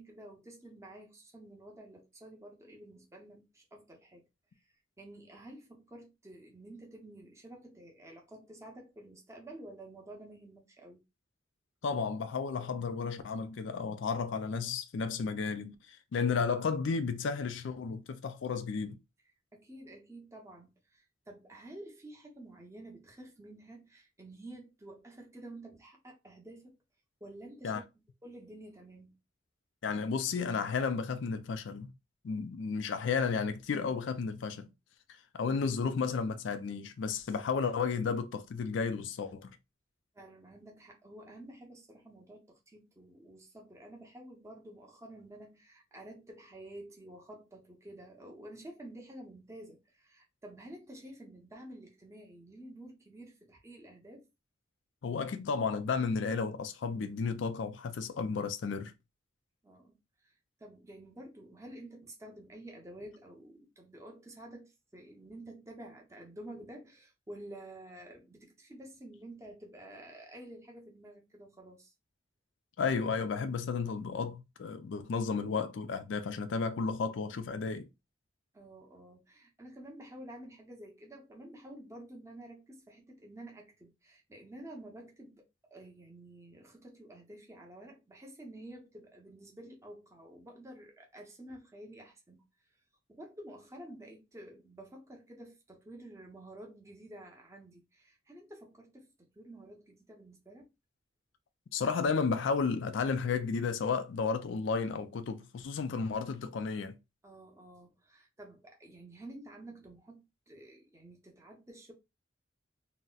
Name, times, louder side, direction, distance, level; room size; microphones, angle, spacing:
voice 1, 0.0-4.2 4.6-4.7 5.0-11.0 19.5-26.7 27.2-27.8 28.2-29.2 40.1-54.3 59.6-71.9 78.5-92.4 93.1-100.7 107.2-111.9, right 1 dB, 15° right, 0.7 m, -50 dB
voice 2, 11.8-19.0 27.6-27.8 29.8-31.9 32.2-34.7 35.3-39.5 55.0-58.9 72.8-77.9 101.7-107.0, left 5 dB, 70° left, 0.4 m, -33 dB
4.0 x 2.1 x 2.3 m
head